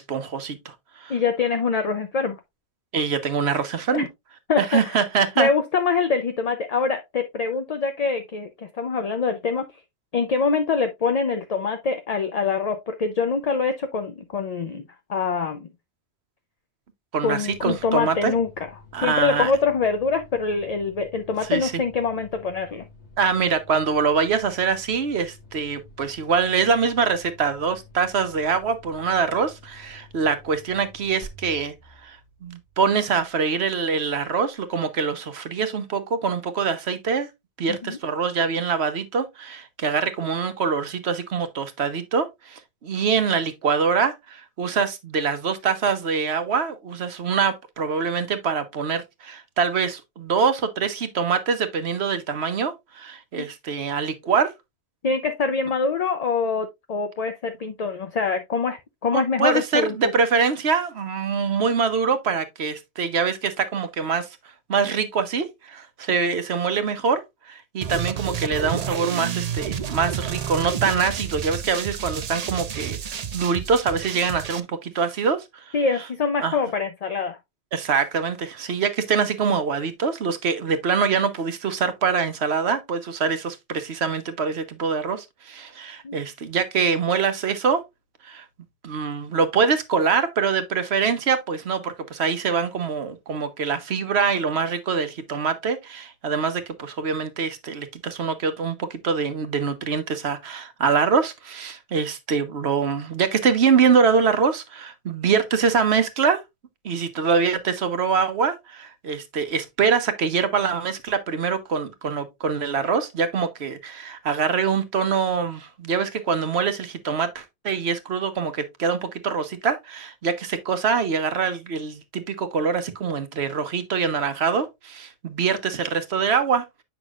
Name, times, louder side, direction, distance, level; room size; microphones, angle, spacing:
voice 1, 0.0-1.1 2.9-4.1 4.6-5.5 17.1-18.3 18.9-19.5 21.5-21.7 23.2-31.7 32.0-32.2 32.4-37.3 37.6-54.5 59.1-64.3 64.7-67.2 67.5-75.7 76.4-76.6 77.7-87.8 88.2-88.4 88.8-106.4 106.8-126.6, right 6 dB, 70° right, 1.2 m, -24 dB
voice 2, 1.1-2.4 3.9-4.1 4.5-5.0 5.4-9.8 10.1-14.8 15.1-15.7 17.2-18.7 19.0-22.9 37.7-38.0 53.4-53.5 55.0-60.1 75.7-77.4 86.0-86.2, left 5 dB, 45° left, 0.6 m, -24 dB
sound 1, 17.5-33.8, left 2 dB, 90° left, 2.7 m, -49 dB
sound 2, 67.8-74.6, right 8 dB, 45° right, 0.6 m, -30 dB
8.1 x 5.9 x 2.4 m
omnidirectional pair, 1.1 m